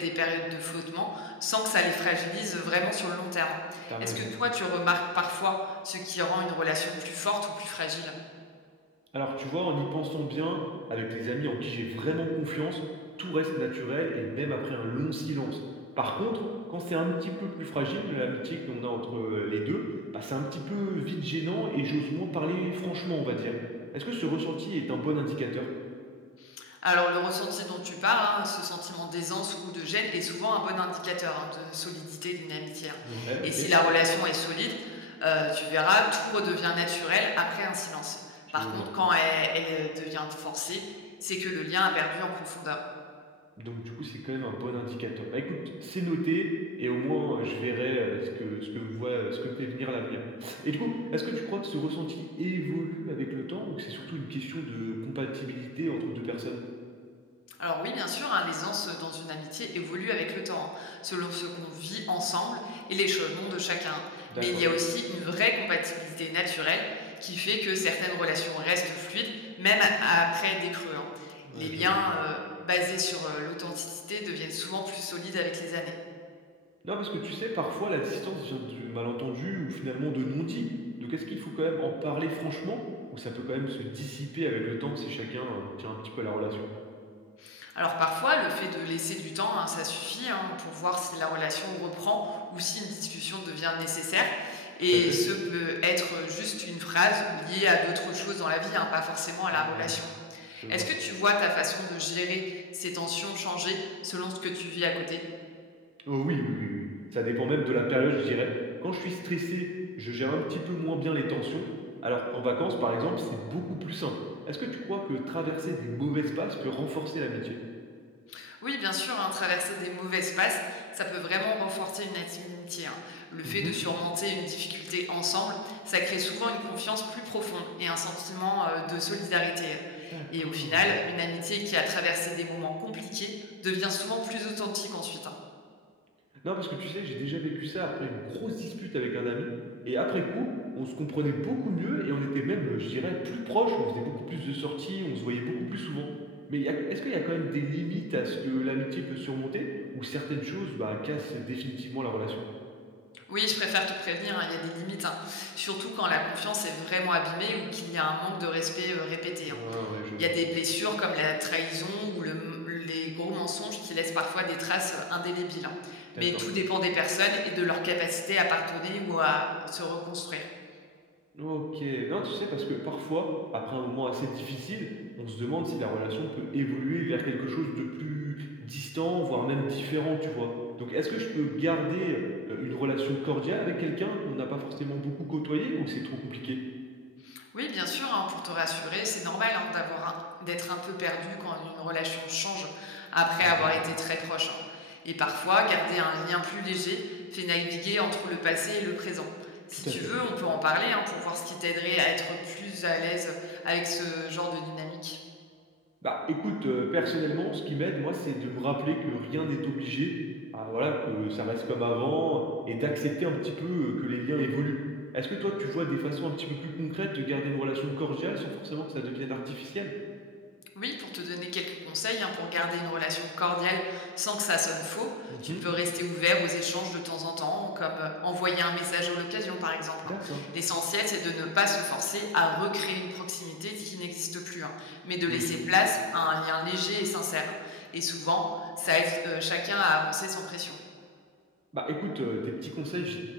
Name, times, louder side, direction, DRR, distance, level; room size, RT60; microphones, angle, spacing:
voice 1, 0.0-8.2 26.4-40.8 41.2-42.8 57.6-75.9 87.4-105.2 118.3-135.3 153.3-170.5 187.2-205.2 220.8-240.8, left 3 dB, 85° left, 4 dB, 0.8 m, -30 dB
voice 2, 3.9-4.3 9.1-10.6 10.9-12.8 13.2-15.6 16.0-16.4 16.7-19.8 20.1-23.5 23.9-25.7 33.0-33.7 38.6-38.8 43.6-46.5 46.8-56.6 64.3-64.6 71.4-72.0 76.8-80.7 81.0-82.8 83.1-86.7 95.1-95.2 99.5-99.9 100.6-100.8 106.1-106.9 107.1-108.5 108.8-109.7 110.0-111.6 112.0-114.1 114.5-117.6 123.4-123.8 130.1-130.8 136.4-139.5 139.9-140.5 140.8-146.1 146.5-149.7 149.9-152.4 159.5-160.3 166.1-166.3 171.3-173.3 173.5-174.9 175.2-180.5 180.8-182.2 182.5-186.6 193.4-193.5 199.7-200.1 206.0-210.1 210.5-212.4 212.7-214.8 215.1-219.9 225.3-225.6 230.0-230.5 235.3-235.5 241.7-243.2, right 1 dB, 30° right, 2 dB, 0.8 m, -31 dB
6.9 x 6.4 x 5.2 m, 2.1 s
head